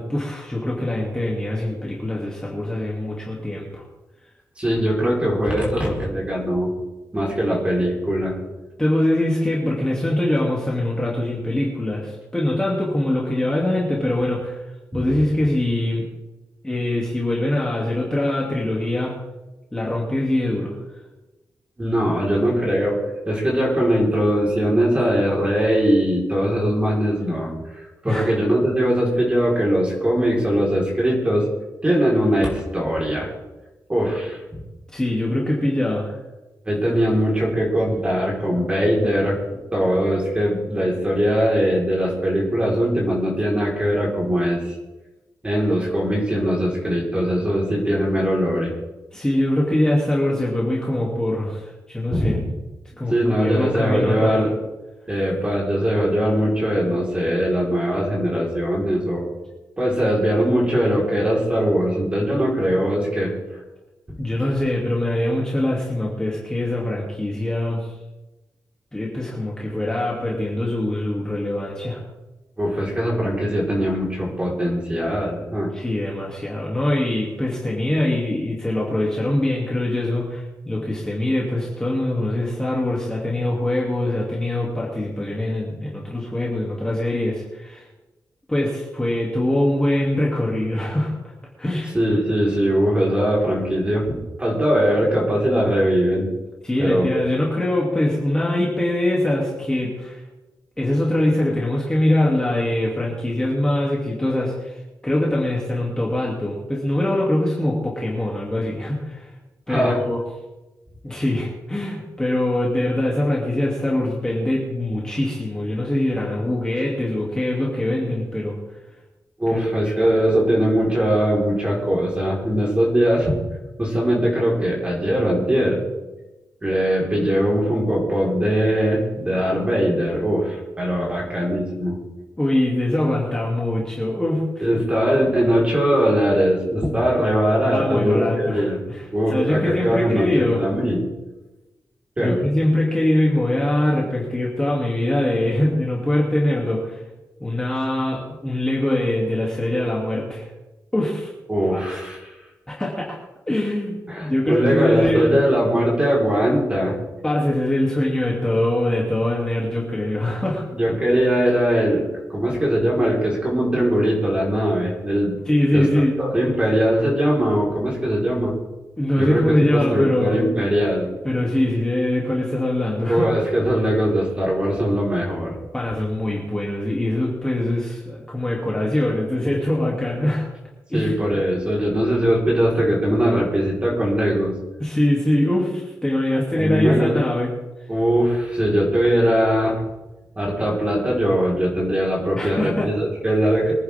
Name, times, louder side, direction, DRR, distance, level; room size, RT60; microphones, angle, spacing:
voice 1, 0.0-3.8 8.8-14.6 14.9-16.1 16.6-19.1 19.7-20.8 28.0-28.3 34.9-36.2 49.1-52.3 53.0-54.5 64.2-67.9 68.9-72.0 75.7-87.8 88.5-91.1 91.6-91.9 96.6-100.2 100.8-109.3 109.7-110.2 111.0-118.6 119.5-120.2 132.4-134.7 137.7-140.6 142.2-147.0 147.4-150.5 150.9-151.3 151.7-151.8 152.7-153.2 153.5-155.4 157.2-160.6 165.5-166.2 169.0-170.4 171.2-173.3 175.7-180.5 180.9-181.1 184.8-187.5 192.3-192.9, left 1 dB, 10° left, -4 dB, 2.7 m, -23 dB
voice 2, 4.6-6.7 7.1-8.4 14.9-15.0 21.8-23.0 23.3-31.5 31.8-33.3 33.9-34.4 36.7-39.4 39.7-44.7 45.4-48.7 52.1-52.4 53.1-54.5 55.1-59.2 59.8-63.3 72.6-75.7 91.9-96.3 96.8-97.1 109.7-110.0 119.4-123.3 123.8-125.8 126.6-132.0 134.6-138.8 139.1-141.0 142.2-142.4 151.5-152.2 154.1-157.0 160.7-165.4 165.7-168.5 169.2-171.1 173.1-175.5 180.9-184.6 186.6-187.2 187.9-189.8 190.4-193.7, equal, 15° right, -3 dB, 4.3 m, -21 dB
24.0 x 10.5 x 3.6 m, 1.1 s
wide cardioid pair, 160°, 7 cm